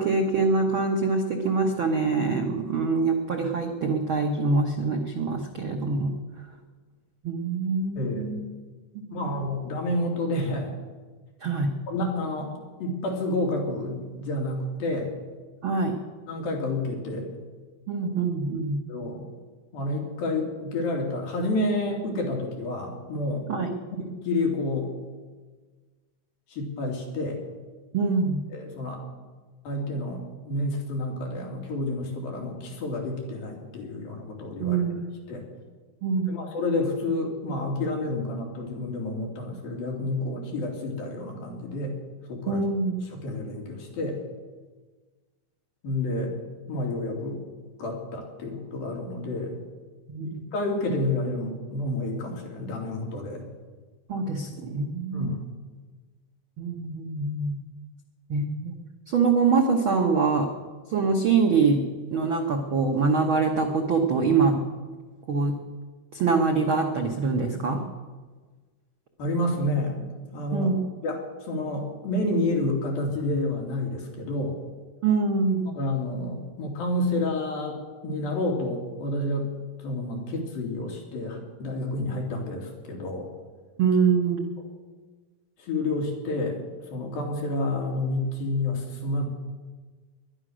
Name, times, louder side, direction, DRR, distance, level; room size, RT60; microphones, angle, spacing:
voice 1, 0.0-6.2 7.2-8.4 9.1-9.2 11.4-11.7 15.6-16.0 17.9-18.8 23.5-23.7 27.9-28.4 34.6-35.0 36.0-36.5 42.5-43.0 50.1-50.5 54.1-55.3 56.6-57.6 58.3-58.7 59.1-60.5 60.9-64.6 65.3-65.6 66.1-67.8 70.5-70.8 75.0-75.7 83.8-84.5, right 4 dB, 85° right, 3 dB, 1.1 m, -24 dB
voice 2, 8.0-8.3 9.1-10.7 11.9-15.1 16.3-17.3 18.9-19.3 19.7-23.5 24.0-24.9 26.5-27.4 28.5-29.0 29.6-34.8 35.3-35.4 36.3-42.0 42.3-42.6 43.0-44.2 45.8-46.4 46.7-47.4 47.8-49.6 50.2-53.5 55.1-55.4 69.2-70.1 70.3-70.7 71.0-74.6 75.8-79.5 79.8-83.3 85.6-89.3, left 2 dB, 70° left, 0 dB, 4.5 m, -29 dB
20.0 x 11.5 x 6.3 m, 1.4 s
omnidirectional pair, 4.3 m